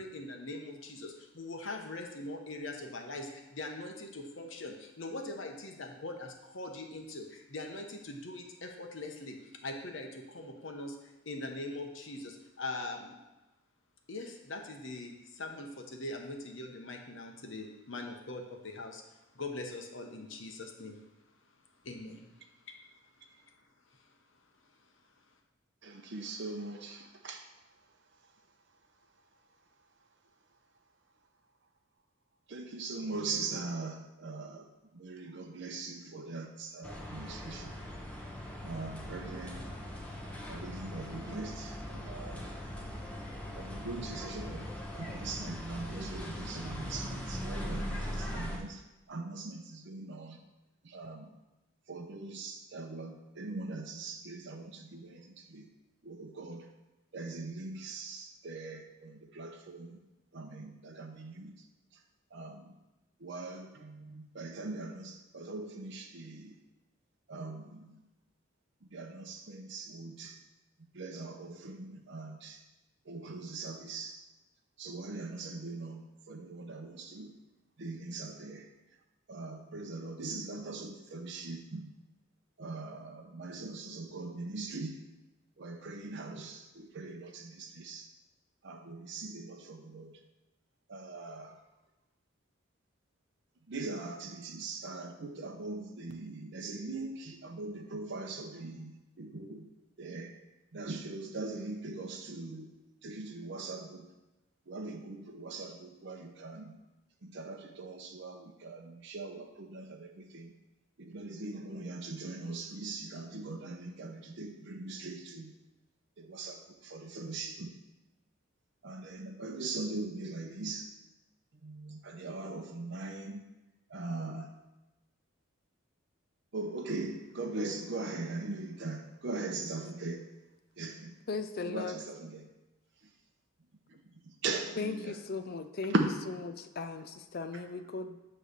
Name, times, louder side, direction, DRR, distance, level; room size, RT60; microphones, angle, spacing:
voice 1, 0.0-11.0 11.2-13.2 14.1-19.0 19.3-21.0 21.8-22.3 22.7-22.8 23.9-24.0, left 2 dB, 65° left, 2 dB, 1.1 m, -42 dB
voice 2, 25.8-27.4 32.5-34.6 34.9-37.8 38.6-39.7 40.5-42.5 43.5-50.4 50.8-51.3 51.9-55.7 56.0-56.7 57.1-60.0 60.3-61.5 62.3-62.7 63.2-66.6 67.3-67.9 68.8-70.4 70.9-72.6 73.1-74.2 74.8-77.3 77.8-78.7 79.3-81.9 82.6-85.1 85.6-88.1 88.6-90.2 90.9-91.6 93.7-99.7 100.0-100.4 100.7-102.7 103.0-104.1 104.7-106.8 107.2-110.5 111.0-115.5 116.2-117.7 118.8-120.9 121.6-123.4 123.9-124.5 126.5-130.2 130.8-131.1 131.7-132.5 133.9-135.1 135.9-136.1, right 3 dB, 55° right, 2 dB, 0.7 m, -40 dB
sound 1, 36.8-48.6, equal, 5° left, 1.1 m, -40 dB
voice 3, 131.3-132.0 134.8-135.9 136.5-138.2, left 4 dB, 45° left, 9 dB, 0.5 m, -37 dB
8.9 x 3.3 x 6.7 m, 1.0 s
head